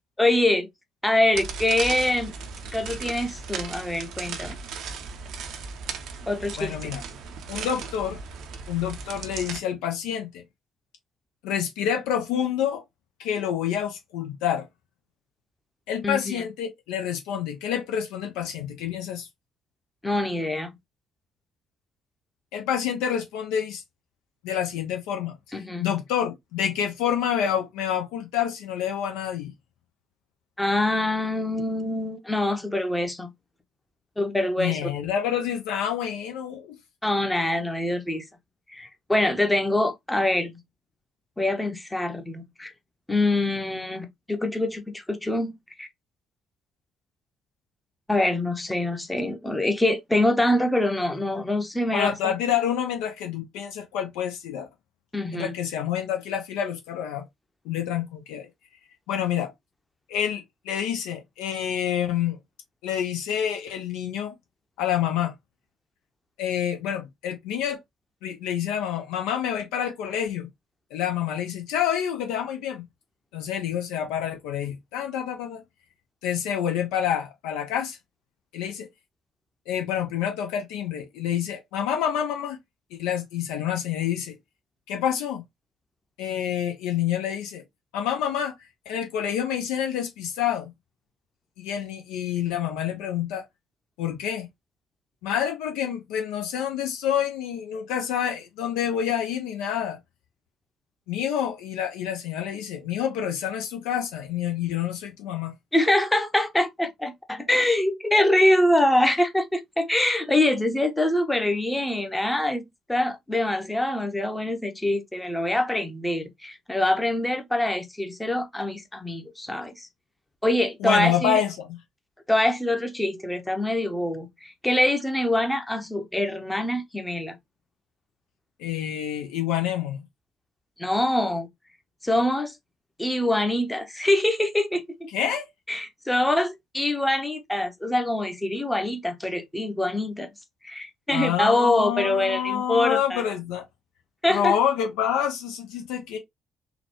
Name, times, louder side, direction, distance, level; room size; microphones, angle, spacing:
voice 1, 0.2-0.7 1.0-2.3 2.7-4.6 6.3-6.9 16.0-16.4 20.0-20.7 25.5-25.9 30.6-33.3 34.2-34.9 37.0-38.2 38.7-40.6 41.4-42.7 43.1-45.5 45.8-45.9 48.1-52.3 55.1-55.6 105.7-112.6 112.9-119.9 120.4-121.4 122.3-127.4 130.8-131.5 132.0-132.5 133.0-135.1 135.7-140.3 140.6-143.2 144.2-144.6, left 1 dB, 10° left, 0.8 m, -24 dB
sound 1, 1.3-9.6, right 5 dB, 60° right, 0.6 m, -36 dB
voice 2, 6.6-7.0 7.5-8.2 8.7-10.4 11.4-12.8 13.2-14.7 15.9-19.3 22.5-23.8 24.4-29.5 34.6-36.8 51.9-54.7 55.3-57.2 57.6-58.5 59.1-59.5 60.1-62.4 62.8-64.4 64.8-65.3 66.4-67.8 68.2-70.5 70.9-72.8 73.3-75.6 76.2-78.0 78.5-78.9 79.7-82.6 82.9-84.3 84.9-85.4 86.2-87.6 87.9-88.6 88.9-90.7 91.6-93.5 94.0-94.5 95.2-100.0 101.1-105.5 120.8-121.7 128.6-130.0 135.1-135.5 141.1-143.6 144.3-146.2, left 9 dB, 65° left, 0.7 m, -28 dB
3.9 x 2.4 x 2.9 m
figure-of-eight pair, 45°, 0 cm